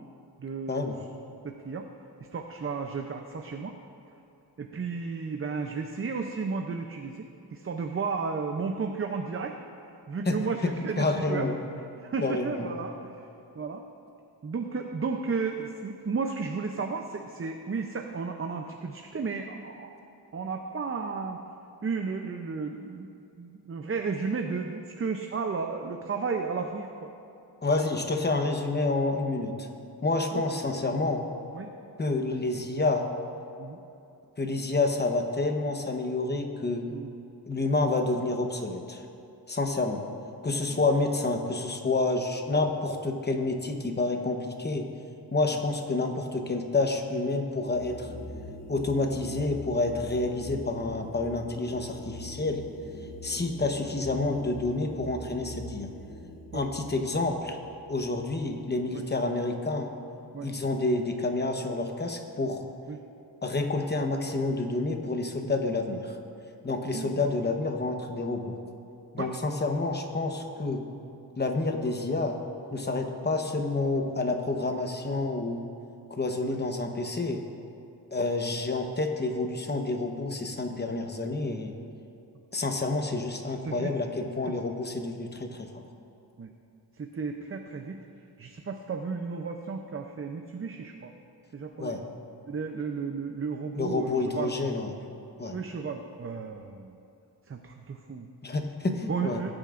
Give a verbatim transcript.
de petillard, histoire que je, la, je garde ça chez moi. Et puis, ben, je vais essayer aussi, moi, de l'utiliser, histoire de voir euh, mon concurrent direct, vu que moi, j'ai fait des voilà. Voilà. Donc, donc euh, moi, ce que je voulais savoir, c'est, oui, certes, on, on a un petit peu discuté, mais on n'a pas eu le, le, le, le vrai résumé de ce que sera la, le travail à l'avenir. Vas-y, je te fais un résumé en une minute. Moi, je pense sincèrement oui. que les I A, que les I A, ça va tellement s'améliorer que l'humain va devenir obsolète. Sincèrement. Que ce soit médecin, que ce soit n'importe quel métier qui paraît compliqué, moi je pense que n'importe quelle tâche humaine pourra être automatisée, pourra être réalisée par, un, par une intelligence artificielle si tu as suffisamment de données pour entraîner cette I A. Un petit exemple, aujourd'hui, les militaires américains, oui. ils ont des, des caméras sur leur casque pour oui. récolter un maximum de données pour les soldats de l'avenir. Donc les soldats de l'avenir vont être des robots. Donc sincèrement, je pense que l'avenir des I A ne s'arrête pas seulement à la programmation ou cloisonnée dans un P C. Euh, j'ai en tête l'évolution des robots ces cinq dernières années et sincèrement, c'est juste incroyable à quel point les robots c'est devenu très très fort. Oui. C'était très très vite. Je ne sais pas si tu as vu l'innovation qu'a fait Mitsubishi, je crois. C'est japonais. Ouais. Le, le, le, le, le robot, le robot hydrogène. Ouais. Le cheval. Euh, c'est un truc de fou. Bon, ouais.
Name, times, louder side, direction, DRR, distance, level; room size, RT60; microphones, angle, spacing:
voice 1, 0.4-0.9 1.4-1.8 2.3-3.8 4.6-9.6 10.1-11.5 12.0-13.2 13.5-13.8 14.4-20.0 20.3-21.4 21.8-23.1 23.4-27.1 30.3-30.4 31.5-31.7 33.6-33.8 36.9-37.1 40.7-40.8 50.9-51.0 53.4-53.5 56.5-56.6 58.9-59.0 60.3-60.5 62.9-63.0 66.9-67.3 69.2-69.3 76.4-76.6 83.6-83.9 86.4-86.5 87.0-88.0 88.4-91.1 91.5-92.0 92.5-94.5 95.5-97.0 97.5-98.3 99.1-99.5, right 5 dB, 35° right, 4 dB, 0.6 m, -33 dB
voice 2, 11.0-11.5 12.2-12.7 27.6-29.7 30.0-31.2 32.0-33.1 34.4-36.9 37.5-39.0 39.5-40.0 40.4-44.9 45.3-48.1 48.7-52.6 53.2-55.9 56.5-57.6 57.9-59.9 60.4-62.7 63.4-66.2 66.6-68.6 69.1-70.8 71.4-72.4 72.7-75.7 76.1-77.4 78.1-81.8 82.5-85.8 91.8-92.0 93.7-94.9 95.4-95.6 98.4-99.4, left 2 dB, 25° left, 4 dB, 1.0 m, -29 dB
Chorus Low Note, 47.5-58.8, equal, 55° left, 2.1 m, -43 dB
21.0 x 8.9 x 2.5 m, 2.7 s
wide cardioid pair, 105°, 40 cm